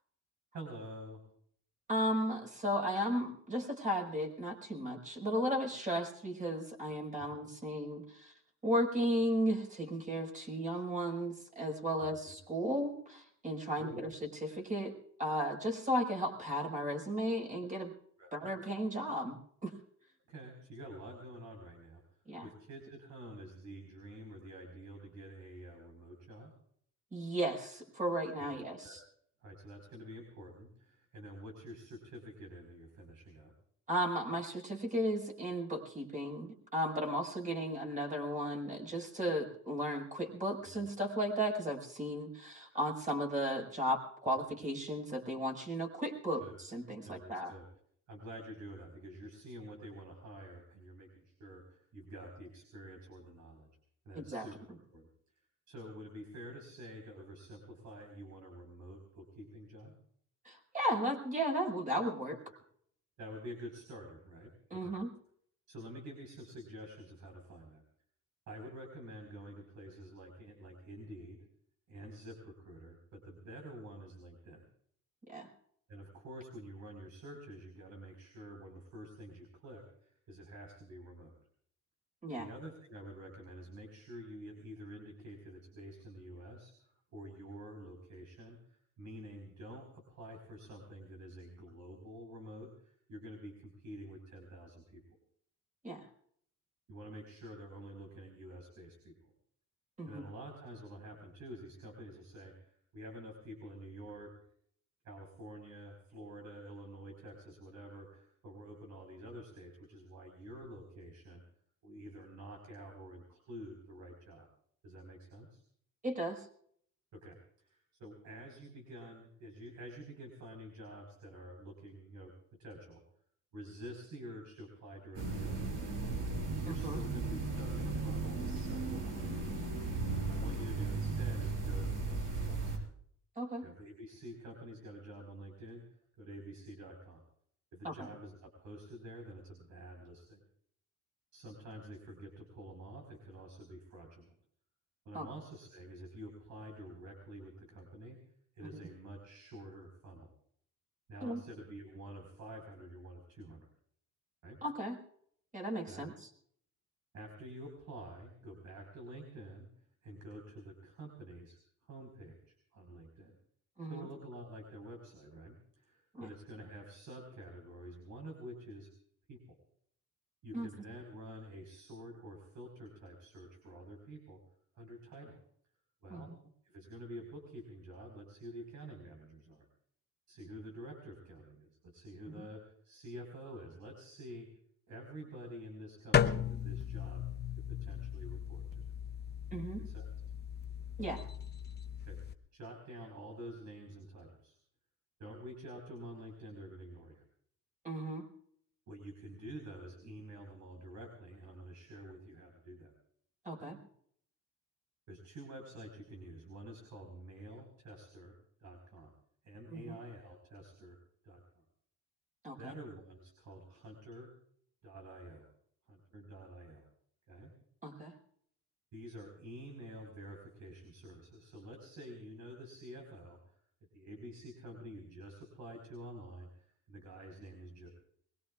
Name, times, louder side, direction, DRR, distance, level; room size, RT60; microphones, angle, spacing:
voice 1, 0.5-1.2 7.2-7.3 12.0-12.3 13.8-14.1 18.2-18.5 20.3-26.5 28.8-29.0 29.4-33.5 40.6-40.8 46.4-46.5 47.0-47.6 48.1-53.7 54.0-55.1 55.7-59.9 63.2-65.0 65.7-67.8 68.5-71.5 71.9-74.6 75.9-81.3 82.4-95.0 96.9-99.1 100.1-104.3 105.0-111.4 111.8-114.4 114.8-115.6 117.1-122.3 122.6-123.0 123.5-126.0 126.6-129.5 130.2-132.8 133.6-135.9 136.2-137.2 137.7-140.4 141.3-144.3 145.0-148.2 148.6-150.3 151.1-153.7 154.4-154.6 155.9-156.1 157.1-159.7 160.0-163.3 163.9-168.9 169.3-169.6 170.4-174.4 174.7-175.4 176.0-176.3 176.6-179.7 180.3-184.5 184.9-187.2 187.7-188.6 189.8-190.0 192.1-192.2 192.5-194.6 195.2-197.2 198.9-202.9 203.5-203.7 205.1-208.3 208.6-209.1 209.4-211.0 211.2-211.6 212.6-214.3 214.8-215.5 215.9-216.9 217.3-217.5 218.9-223.6 223.9-227.9, right 1 dB, 65° right, 3 dB, 4.7 m, -49 dB
voice 2, 1.9-8.3 8.6-14.9 15.2-17.9 18.3-19.7 22.3-22.5 27.1-29.0 33.9-47.5 54.1-54.5 60.5-62.4 64.7-65.1 75.3-75.5 82.2-82.5 95.8-96.1 100.0-100.2 116.0-116.4 126.7-127.0 133.4-133.7 137.8-137.9 145.1-145.3 148.7-148.8 151.2-151.4 154.6-155.0 155.5-156.1 163.8-164.1 166.1-166.3 170.5-170.7 176.1-176.2 182.4-182.5 189.5-189.9 191.0-191.2 197.8-198.2 203.5-203.8 209.7-210.0 212.4-212.7 217.8-218.1, equal, 25° right, 3 dB, 5.4 m, -35 dB
sound 1, 125.1-132.8, right 3 dB, 80° right, 5.8 m, -36 dB
sound 2, 186.1-192.3, left 8 dB, 30° left, 0.8 m, -36 dB
23.0 x 22.0 x 2.4 m, 0.63 s
cardioid pair, 120°, 31 cm